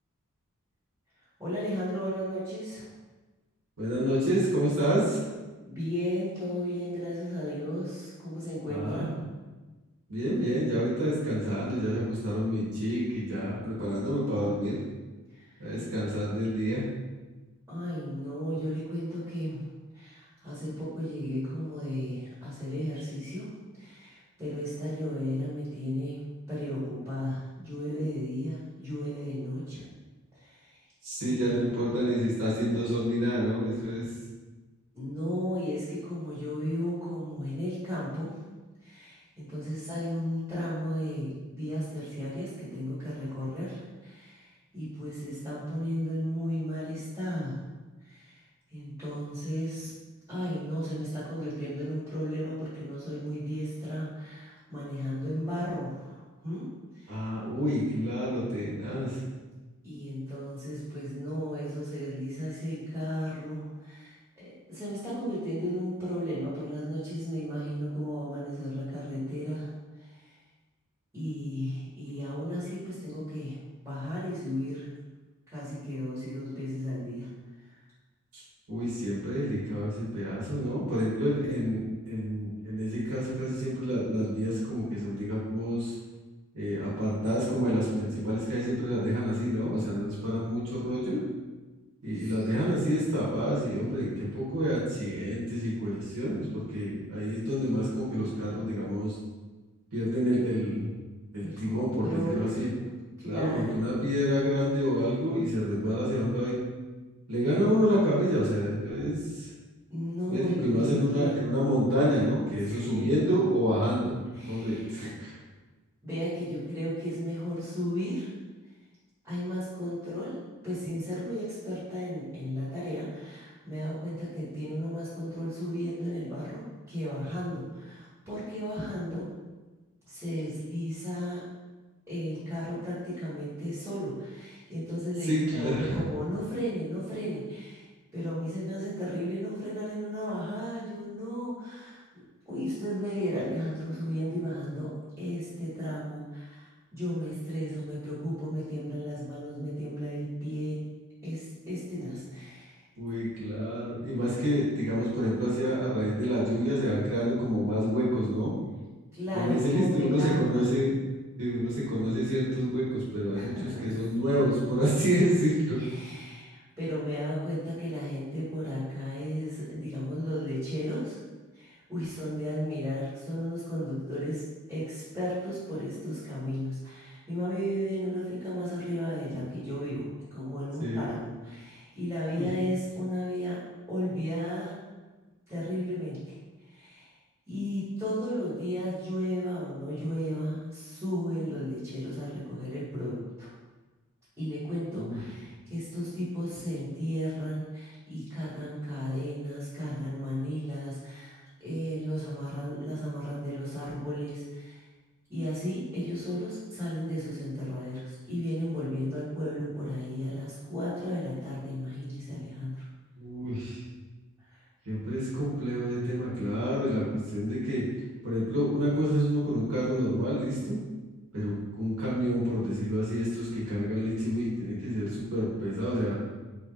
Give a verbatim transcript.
Hola Alejandro, buenas noches. Buenas noches, ¿cómo estás? Bien, todo bien, gracias a Dios. ¿Cómo se encuentra? Ah, bien, bien, ya ahorita descansando, ya se acostaron mi chiqui, ya preparándome para dormir, a descansar del día. Ay, no, yo le cuento que hace poco llegué como de hacer ejercicio, pero esta llovedera me tiene preocupada. Llueve de día, llueve de noche. Sí, ya no importa ni si está haciendo sol ni nada, ¿no? Eso es, No, y es que como yo vivo como en el campo, entonces hay un tramo de vías terciarias que tengo que recorrer y pues se están poniendo en muy mal estado. Entonces, ay, no, se me está convirtiendo en un problema porque no soy muy diestra manejando en barro. ¿M? ah, uy, claro, tenaz. Y entonces, pues no, eso se desliza hacia el carro. Eh, se me está convirtiendo en un problema. Por las noches me imagino cómo va a amanecer la carretera. Y, y aún así, pues tengo que bajar y subir casi que dos y dos veces al día. Uy, siempre delicado ese pedazo, ¿no? Por ejemplo, en, en, en, en ese caso casi siempre la- las vías como que son, digamos, eh, apartadas como de las principales que hay, siempre las dejan así, ¿no? O sea, no les paran mucho rollo. Y, y las dejan así destapadas y, hombre, qué poco de accidentes y cuestiones, porque ahí es donde más como que los carros, digamos, pierden el, el, el El timón, por decirlo control, así. Claro, porque claro. una piedra grande o algo y se resbala hacia un lado y le gana a uno la carrilla, o sea, eso es No, médico y y más en una, en una montaña, ¿no? Que eso sí. subiendo o bajando. Hombre, Vea que yo creo que es mejor subir, hay más control, pues sin ser muy experta en, en la tarea, me he dado cuenta que tiene uno más control subiendo en el barro que bajando, porque bajando se desliza el carro prácticamente solo. Y entonces le sí, dicen a uno claro. como, no frene, no frene. Pero a mí se me hace terrible no frenar en una bajada. Yo no. Uy, usted me viera, Alejandro, subiendo y bajando este tramo. Yo me estreso, me preocupo, me tiemblan las manos, me tiembla el pie. Es, es tenaz. Uy, claro. Y más que, digamos, por ejemplo, hacia a raíz de la lluvia se van creando como más huecos, ¿no? Uno Claro, dice, listo, y como uno el se agua. conoce, y uno se conoce ciertos huecos, pero hay muchos que son nuevos, Sí. por así decirlo. Pero me he dado cuenta que la gente por acá es, digamos, los lecheros. Uy, son de admirar. Son unos conductores expertos por estos caminos. Mi mami vive en una finca más arriba de la que yo vivo, como en un Sí. páramo. Y la vía es una vía olvidada terriblemente. Y todos los días, llueva o no llueva, suben los lecheros a recoger el producto. Y le cuento Uy, que estos tipos se entierran y cargan cadenas, cargan manilas, eh, los amarran, las amarran de los árboles y así ellos solos salen de sus enterraderos y vienen volviendo al pueblo por ahí a las cuatro de la tarde, imagínese Alejandro. uy, siempre es complejo ese tema, claro, y la cuestión de que, por ejemplo, una cosa es uno con un carro normal, listo, pero con un camión, por decirlo así, estos que cargan leche, uy, tiene que ser súper pesado, o sea,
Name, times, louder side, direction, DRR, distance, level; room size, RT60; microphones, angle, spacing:
voice 1, 1.4-2.8 5.6-9.2 15.3-15.4 17.7-19.6 19.9-23.5 23.8-26.2 26.5-29.8 30.4-30.7 31.2-31.8 34.9-38.4 38.8-44.5 44.7-47.6 48.0-48.4 48.7-49.9 50.3-56.1 56.4-56.7 56.9-57.2 59.8-69.7 70.1-70.3 71.1-74.9 75.5-77.3 92.1-92.3 101.4-102.9 103.2-103.9 109.9-111.4 112.7-113.1 114.3-114.9 116.0-118.3 119.2-129.3 130.1-131.4 132.1-137.8 138.1-144.9 145.2-150.8 151.2-152.8 154.1-154.4 159.1-160.7 163.3-163.8 164.2-164.5 165.8-171.2 171.5-174.4 174.7-183.6 183.9-184.7 185.5-186.3 186.7-187.1 187.5-193.5 194.4-204.8 205.3-212.8 214.5-214.6, equal, 10° right, -11 dB, 1.5 m, -34 dB
voice 2, 3.8-5.2 8.7-9.1 10.1-14.8 15.6-16.9 31.0-34.1 57.1-59.2 78.7-85.9 86.5-91.2 92.0-99.1 99.9-100.9 101.3-102.7 103.2-106.6 107.3-109.5 110.3-114.1 114.5-115.4 135.2-136.0 153.0-158.5 159.3-160.9 161.4-163.5 163.8-165.8 180.8-181.1 182.4-182.5 194.9-195.2 213.2-213.8 214.9-217.8 218.2-220.8 221.3-226.1, equal, 80° right, -8 dB, 1.2 m, -28 dB
4.4 x 3.2 x 2.4 m, 1.2 s
head